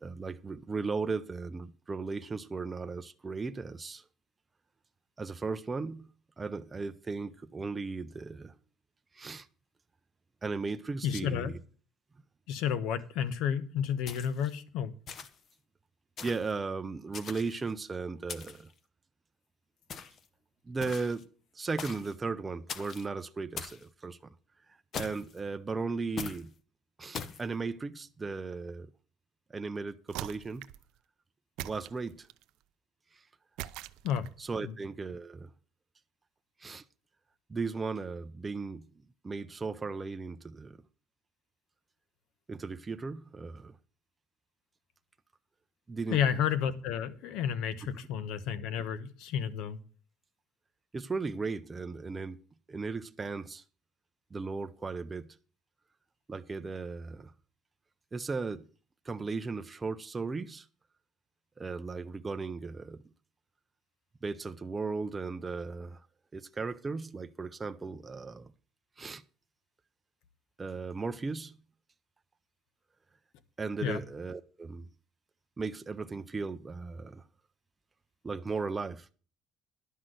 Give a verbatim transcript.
Uh, like Re- Reloaded and Revelations were not as great as as the first one. I don't, I think only the Animatrix, You said a the you said a what entry into the universe? Oh, yeah, um, Revelations and uh, the second and the third one were not as great as the first one, and uh, but only Animatrix, the animated compilation, was great. oh, So I think uh, this one uh, being made so far late into the into the future uh, yeah. I didn't. heard about the Animatrix ones. I think I never seen it though. It's really great, and and then and it expands the lore quite a bit. Like it, uh, it's a compilation of short stories, uh, like regarding uh, bits of the world and uh, its characters. Like for example, uh, uh, Morpheus, and it Yeah. uh, um, makes everything feel uh, like more alive.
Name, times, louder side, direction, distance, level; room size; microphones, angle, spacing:
voice 1, 0.0-4.0 5.2-6.1 6.4-8.5 9.1-9.5 10.4-11.6 16.2-18.7 20.6-24.3 25.0-26.5 27.0-28.9 29.5-30.7 31.6-32.3 34.4-35.5 36.6-36.8 37.5-38.9 39.2-40.8 42.5-43.7 45.9-46.2 50.9-52.4 52.7-53.6 54.3-55.4 56.3-57.3 58.1-58.7 59.0-60.7 61.6-63.0 64.2-66.0 66.3-68.5 69.0-69.2 70.6-71.6 73.6-74.9 75.6-77.2 78.2-79.1, right 4 dB, 15° right, 0.5 m, -36 dB
voice 2, 11.0-11.5 12.5-14.9 34.0-34.3 34.6-34.7 46.1-49.8 73.8-74.0, left 8 dB, 75° left, 1.1 m, -31 dB
sound 1, 14.1-14.5 15.1-15.5 16.2-16.5 17.1-17.7 18.3-18.7 19.9-20.3 20.8-21.2 21.8-22.1 22.7-23.1 23.6-23.8 24.9-25.4 26.2-26.4 27.1-27.4, left 6 dB, 35° left, 0.8 m, -41 dB
sound 2, 30.1-30.9 31.6-32.5 33.6-34.5, right 15 dB, 80° right, 0.5 m, -42 dB
11.0 x 6.0 x 7.8 m
cardioid pair, 165°, 0 cm